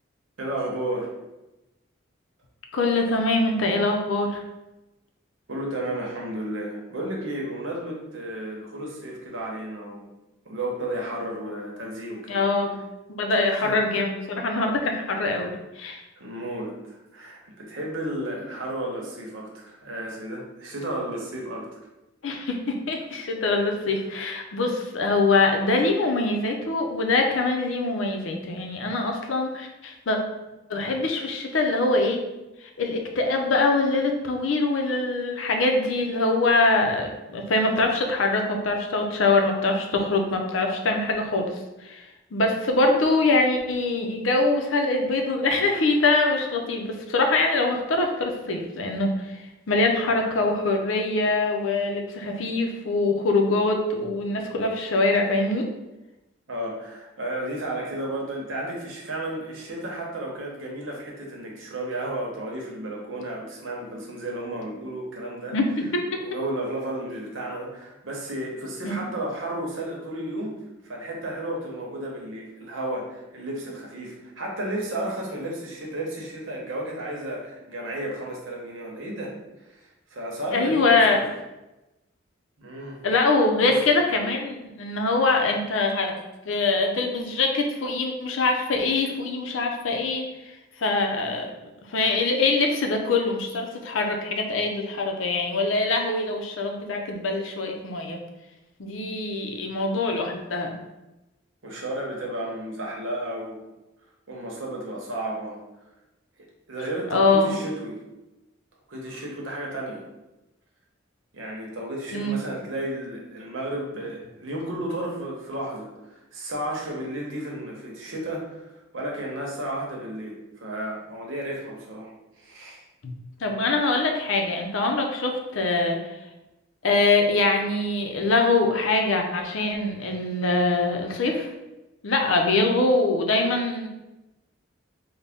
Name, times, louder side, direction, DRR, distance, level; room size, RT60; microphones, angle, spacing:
voice 1, 0.4-1.1 5.5-10.1 10.4-12.5 13.3-14.0 16.2-21.8 22.4-22.5 56.5-65.5 66.1-70.6 70.8-79.4 80.1-81.2 82.6-83.0 83.6-83.8 101.6-103.6 104.3-105.6 106.7-108.0 108.9-110.0 111.3-118.7 118.9-122.8, right 1 dB, 80° right, -2 dB, 0.9 m, -33 dB
voice 2, 2.7-4.4 12.3-12.8 13.2-16.0 22.2-30.2 30.7-32.2 32.8-41.5 41.8-49.3 49.7-55.7 65.5-66.2 68.8-69.1 80.5-81.2 83.0-90.2 90.8-91.5 91.9-98.2 98.8-100.7 107.1-107.5 112.1-112.4 123.0-126.0 126.8-131.5 132.0-133.9, left 3 dB, 80° left, 3 dB, 0.6 m, -23 dB
3.8 x 2.1 x 3.4 m, 0.99 s
head